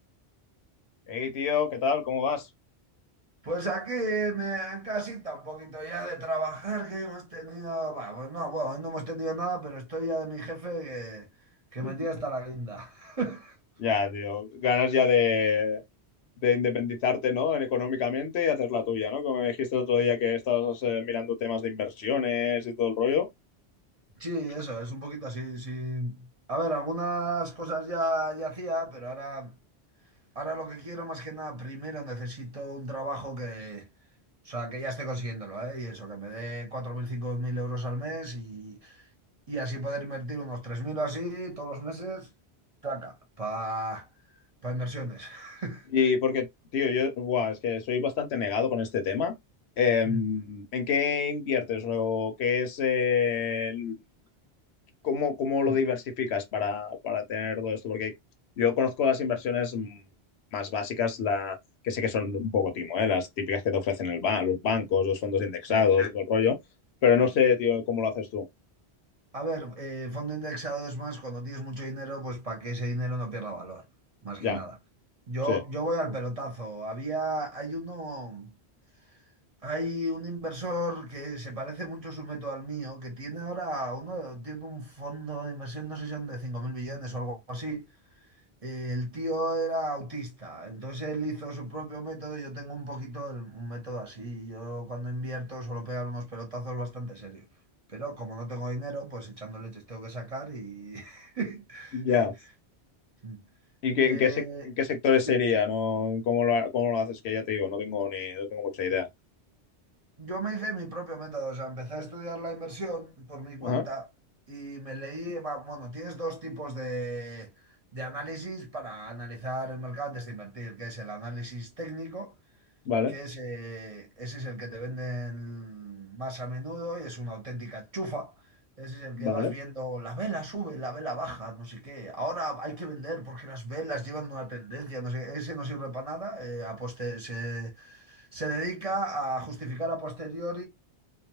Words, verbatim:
Hey tío, ¿qué tal? ¿Cómo vas? Pues aquí me, en casita, un poquito ya de trabajar, que hemos tenido, bah, pues no, bueno, hoy no hemos tenido nada, pero estoy ya de mi jefe que, que me tiene hasta la guinda. Ya, tío, ganas ya de, de independizarte, ¿no? Económicamente y hacer la tuya, ¿no? Como me dijiste el otro día que estabas eh, mirando temas de inversiones y todo el rollo. Sí, eso, es un poquito así, sí. A ver, algunas cosas ya, ya hacía, pero ahora, ahora lo que quiero más que nada, primero necesito un trabajo que, o sea, que ya esté consiguiéndolo, ¿eh? Y eso, que me dé cuatro mil cinco mil euros al mes y, y así poder invertir unos tres mil o así todos los meses, taca, para inversiones. Y porque, tío, yo, buah, es que soy bastante negado con este tema. Eh, ¿En qué inviertes o qué es, eh, el- cómo, cómo lo diversificas para, para tener todo esto? Porque yo conozco las inversiones mm, más básicas, la, que sé que son un poco timo, ¿eh? Las típicas que te ofrecen el ba- los bancos, los fondos indexados, todo el rollo. Pero no sé, tío, cómo lo haces tú. A ver, eh, fondo indexado es más cuando tienes mucho dinero, pues para que ese dinero no pierda valor, más que Ya, nada. sí. Yo, yo voy al pelotazo. Había, hay uno, hay un inversor que se parece mucho su método al mío, que tiene ahora uno, tiene un fondo de inversión, no sé si son de cinco mil millones o algo así. Eh, El tío era autista, entonces él hizo su propio método y yo tengo un poquito el- un método así. Yo cuando invierto suelo pegar unos pelotazos bastante serios. Pero como no tengo dinero, pues echando leches tengo que sacar y... Ya. ¿Y qué, en qué, sec- en Eh, qué sectores sería? ¿No? ¿Cómo lo, cómo lo haces? Que ya te digo, no tengo ni, no tengo mucha idea. yo me hice mi propio método, o sea, empecé a estudiar la inversión por mi Ajá. cuenta y me leí, va, bueno, tienes dos tipos de, de análisis para analizar el mercado antes de invertir, que es el análisis técnico, Vale. que es, eh, ese es el que te venden más a menudo y es una auténtica chufa. Ese es el que vas Vale. viendo, la vela sube, la vela baja, no sé qué. Ahora hay que vender porque las velas llevan una tendencia, no sé qué. Ese no sirve para nada. eh, a poste- se, se dedica a justificar a posteriori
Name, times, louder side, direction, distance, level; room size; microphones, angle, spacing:
voice 1, 1.1-2.5 11.8-11.9 13.8-15.8 16.4-23.3 45.9-46.5 46.7-49.3 49.8-54.0 55.0-58.1 58.6-60.0 60.5-61.6 61.8-66.6 67.0-68.5 74.4-74.6 75.5-75.6 101.9-102.3 103.8-109.1 113.6-113.9 122.9-123.1 129.2-129.5, left 6 dB, 75° left, 0.9 m, -26 dB
voice 2, 3.4-11.3 11.7-13.6 24.2-29.5 30.3-33.9 34.4-39.1 39.5-42.3 42.8-44.1 44.6-45.9 50.1-50.2 55.6-55.8 65.7-65.9 67.2-67.3 69.3-73.8 74.2-74.8 75.3-78.5 79.6-87.9 88.6-97.5 97.9-102.2 103.2-103.4 104.0-104.6 105.3-105.4 110.2-114.1 114.5-117.5 117.9-122.3 123.1-128.3 128.8-140.6, right 1 dB, 35° right, 0.7 m, -34 dB
2.3 x 2.2 x 2.9 m
omnidirectional pair, 1.1 m